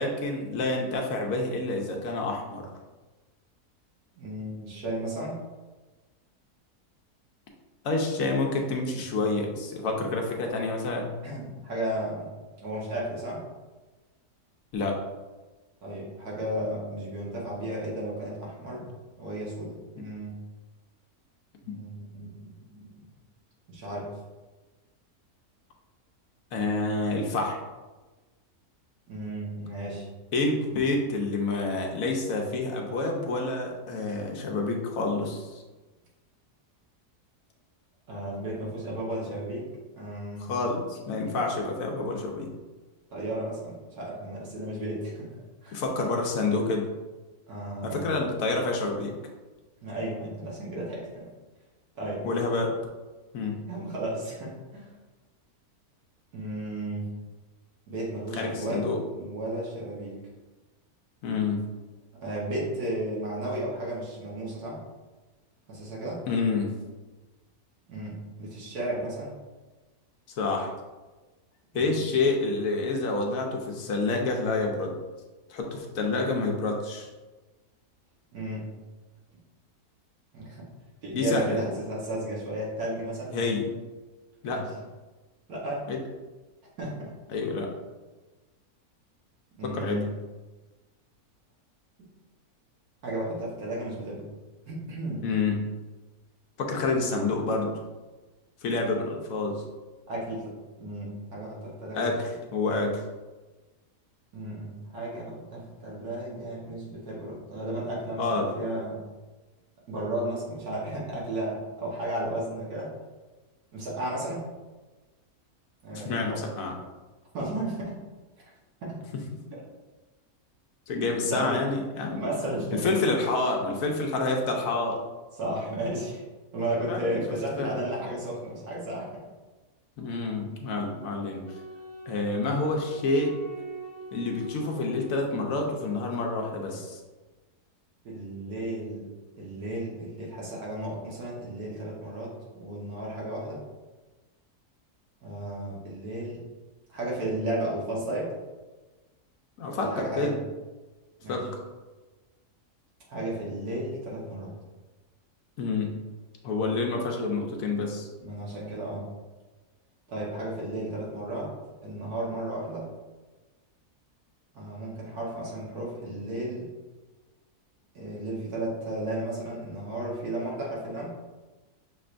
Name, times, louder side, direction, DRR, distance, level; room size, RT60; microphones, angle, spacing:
voice 1, 0.0-2.7 7.8-11.1 14.7-15.0 21.7-21.8 26.5-27.6 30.3-35.6 40.5-42.5 45.7-46.9 47.8-49.1 52.2-52.8 53.3-53.6 58.4-59.0 61.2-61.7 66.3-66.8 70.4-70.7 71.7-75.0 75.5-77.1 81.1-81.7 83.3-83.7 84.4-84.7 85.9-86.0 87.3-87.7 89.6-90.0 95.2-95.7 96.6-97.8 98.6-99.6 101.9-103.0 108.2-108.5 115.9-116.7 120.9-122.2 122.7-125.0 126.9-127.2 127.5-127.7 130.0-131.5 132.1-133.4 134.1-137.0 149.6-150.4 151.3-151.6 155.6-156.0 156.4-158.1, left 3 dB, 70° left, 1 dB, 1.1 m, -28 dB
voice 2, 4.2-5.3 11.2-12.3 12.6-13.4 15.8-18.9 19.2-20.4 21.6-22.9 23.7-24.1 29.1-30.1 38.1-39.7 40.0-40.6 43.1-45.8 47.5-48.2 48.9-49.0 49.8-51.3 52.0-52.3 53.7-54.9 56.3-57.1 57.9-60.2 62.2-64.8 65.7-66.2 67.9-69.3 71.8-71.9 78.3-78.7 80.3-80.6 81.0-83.4 84.5-84.7 85.5-85.8 86.8-87.1 89.6-90.1 93.0-94.3 94.7-95.2 100.1-100.5 100.8-102.1 104.3-109.0 109.9-112.9 113.7-114.5 115.8-116.4 117.3-118.0 118.8-118.9 119.5-119.6 121.3-121.6 122.2-122.9 125.4-126.2 126.5-129.1 138.1-139.1 139.4-143.6 145.2-146.4 146.9-148.3 149.8-150.3 151.2-151.5 153.1-154.5 158.2-159.0 160.1-161.5 161.8-162.9 164.5-166.7 168.0-171.1, right 1 dB, 80° right, -4 dB, 1.7 m, -34 dB
Wind instrument woodwind instrument, 131.4-135.9, right 2 dB, 50° right, 1.7 m, -43 dB
5.9 x 3.2 x 2.5 m, 1.2 s
omnidirectional pair, 1.6 m